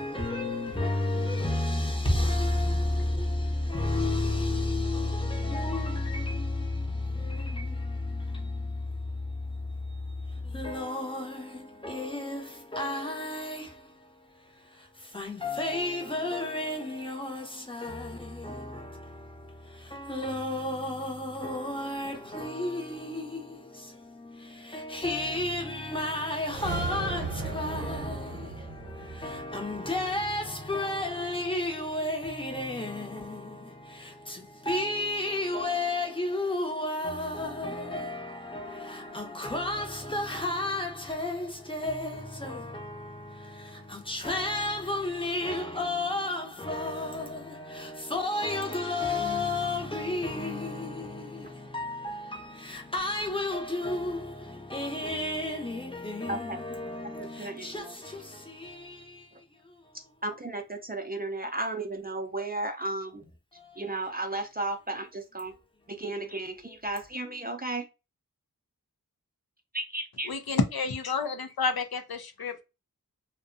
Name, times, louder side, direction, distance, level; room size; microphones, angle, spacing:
voice 1, 0.0-59.8 63.6-64.0, left 2 dB, 15° left, 0.7 m, -32 dB
sound 1, 26.4-30.8, right 3 dB, 50° right, 0.9 m, -37 dB
voice 2, 56.3-56.6 57.4-57.9 60.2-63.1 63.8-65.5 66.0-67.9 69.7-70.3, right 2 dB, 25° right, 0.4 m, -34 dB
voice 3, 70.2-72.6, left 4 dB, 75° left, 0.5 m, -30 dB
2.6 x 2.1 x 2.5 m
wide cardioid pair, 40°, 37 cm